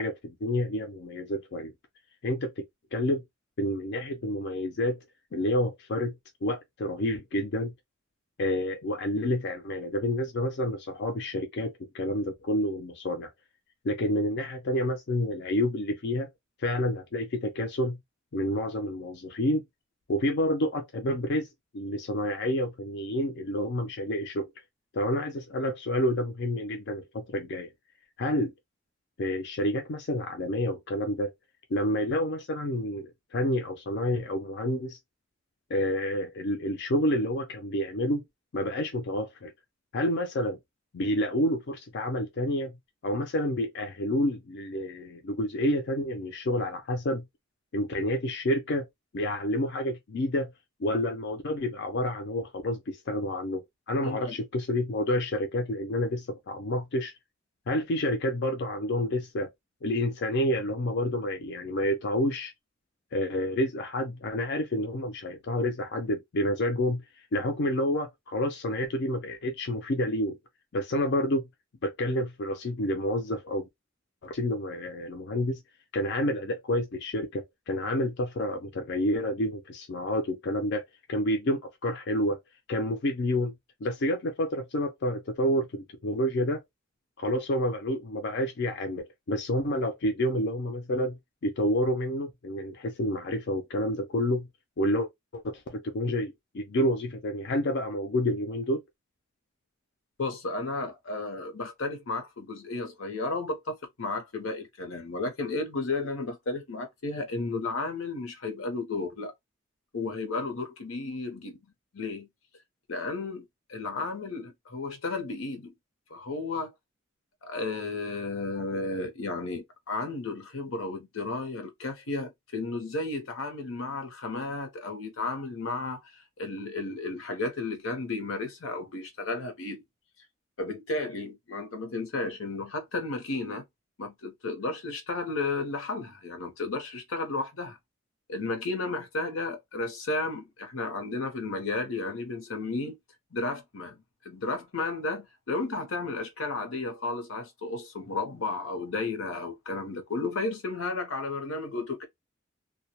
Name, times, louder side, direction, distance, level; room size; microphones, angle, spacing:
voice 1, 0.0-1.7 2.2-2.6 2.9-3.2 3.6-5.0 5.3-6.2 6.4-7.7 8.4-13.3 13.8-16.3 16.6-18.0 18.3-19.7 20.1-21.5 21.7-24.5 24.9-27.7 28.2-28.5 29.2-31.3 31.7-35.0 35.7-38.2 38.5-39.5 39.9-40.6 40.9-42.7 43.0-47.2 47.7-48.8 49.1-50.5 50.8-57.1 57.7-59.5 59.8-62.5 63.1-70.4 70.7-71.5 71.8-73.7 74.2-75.6 75.9-82.4 82.7-83.5 83.8-86.6 87.2-94.5 94.8-98.8, left 1 dB, 55° left, 0.5 m, -29 dB
voice 2, 54.0-54.4 100.2-109.3 109.9-111.6 111.9-112.3 112.9-115.7 116.1-116.7 117.4-129.8 130.6-133.6 134.0-137.8 138.3-143.0 143.3-152.0, left 3 dB, 90° left, 0.8 m, -33 dB
2.2 x 2.1 x 2.8 m
head